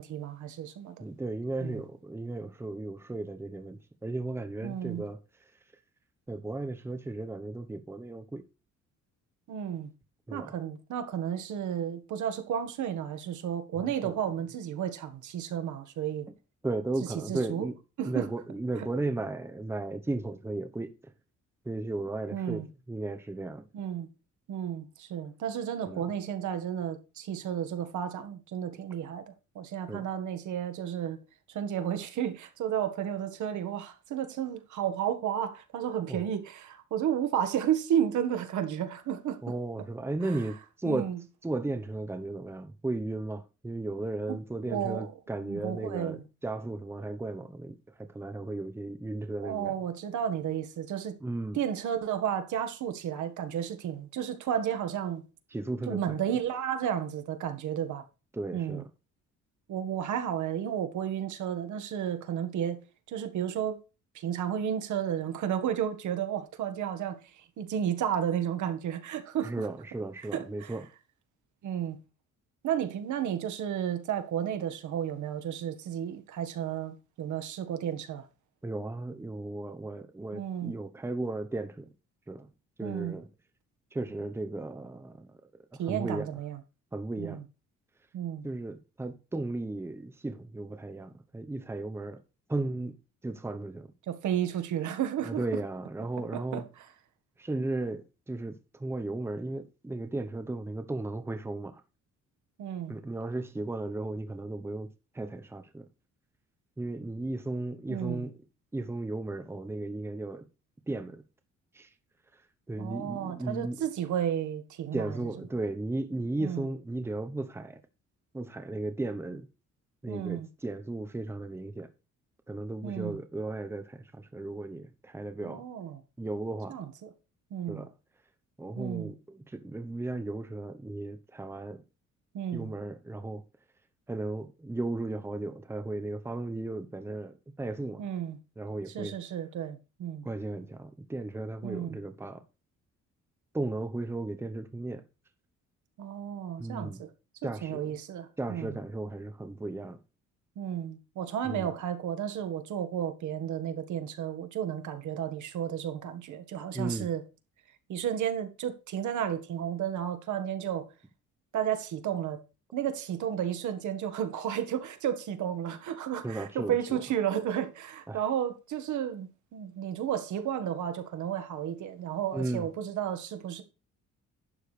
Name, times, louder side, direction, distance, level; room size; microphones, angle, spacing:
voice 1, 0.0-1.0 1.6-1.8 4.6-5.0 9.5-9.9 10.3-16.3 17.3-17.7 18.0-18.3 18.8-18.9 22.3-22.7 23.7-24.1 24.5-31.2 31.5-39.4 40.2-40.3 40.8-41.2 44.3-45.1 45.4-46.2 49.4-51.2 51.5-55.2 55.9-58.0 58.5-58.8 59.7-62.8 63.1-63.8 64.2-69.7 70.3-70.7 71.6-72.0 72.6-78.3 80.3-80.7 82.8-83.2 85.8-86.6 87.2-87.4 88.1-88.5 94.1-95.4 96.3-96.9 102.6-103.0 107.9-108.3 112.8-115.2 116.4-116.7 120.1-120.5 122.8-123.2 125.4-126.0 126.7-127.1 127.5-127.9 128.8-129.1 132.3-132.7 138.0-138.4 138.9-140.3 141.6-142.0 146.0-147.1 147.6-148.8 150.6-157.2 157.9-160.9 161.5-162.4 162.7-173.6, right 9 dB, 75° right, 1.6 m, -32 dB
voice 2, 1.0-5.2 6.3-8.4 10.3-10.6 13.8-14.1 16.6-17.8 18.0-20.9 21.6-23.7 25.9-26.0 29.9-30.0 36.1-36.2 39.4-41.1 41.4-49.8 51.2-51.6 55.5-56.2 58.3-58.8 69.4-70.8 78.6-81.9 82.3-82.5 82.8-83.3 83.9-85.4 85.9-86.3 86.9-87.4 88.4-92.2 92.5-93.0 93.2-93.9 95.2-96.7 97.4-101.8 102.9-104.9 105.1-105.9 106.8-108.4 108.7-110.4 110.9-111.2 111.7-111.9 112.7-113.9 114.9-117.8 118.3-119.5 120.0-121.9 122.5-125.6 126.2-126.8 127.7-127.9 128.6-131.8 132.5-133.4 134.1-138.1 138.6-139.1 140.2-142.4 143.5-145.0 146.6-147.0 147.4-148.0 148.4-150.0 151.4-151.7 156.7-157.1 166.2-167.0 168.1-168.2 172.3-172.7, right 2 dB, 10° right, 0.9 m, -35 dB
11.5 x 8.9 x 3.3 m
cardioid pair, 125°, 30 cm